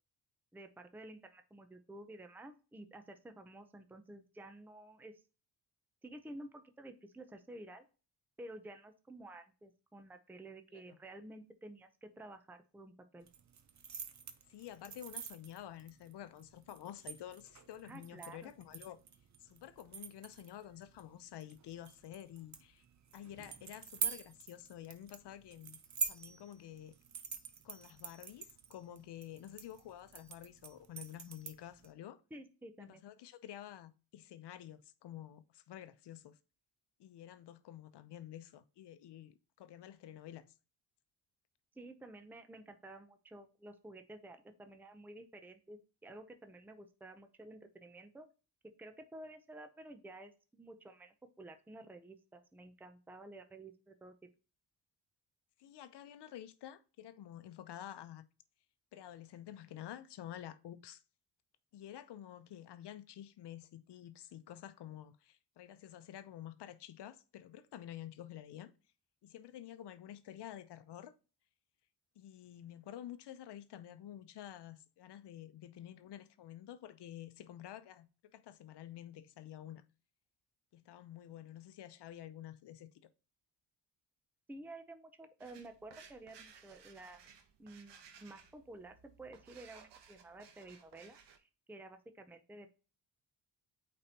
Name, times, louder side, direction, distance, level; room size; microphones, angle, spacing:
voice 1, 0.5-5.2 6.0-7.9 8.4-13.3 17.8-18.5 32.3-33.0 41.7-48.3 48.8-54.1 84.5-87.2 87.6-92.7, right 2 dB, 5° right, 0.6 m, -52 dB
sound 1, 13.2-31.9, right 6 dB, 40° right, 0.8 m, -46 dB
voice 2, 14.5-19.0 19.4-22.8 23.1-25.8 26.0-26.9 27.6-32.2 32.8-36.4 37.0-40.5 55.6-58.2 58.9-61.0 61.7-68.7 69.2-71.2 72.2-79.8 80.7-83.1, left 11 dB, 75° left, 0.7 m, -50 dB
sound 2, 85.4-91.4, right 7 dB, 80° right, 1.1 m, -60 dB
8.6 x 4.3 x 2.8 m
cardioid pair, 120°, 41 cm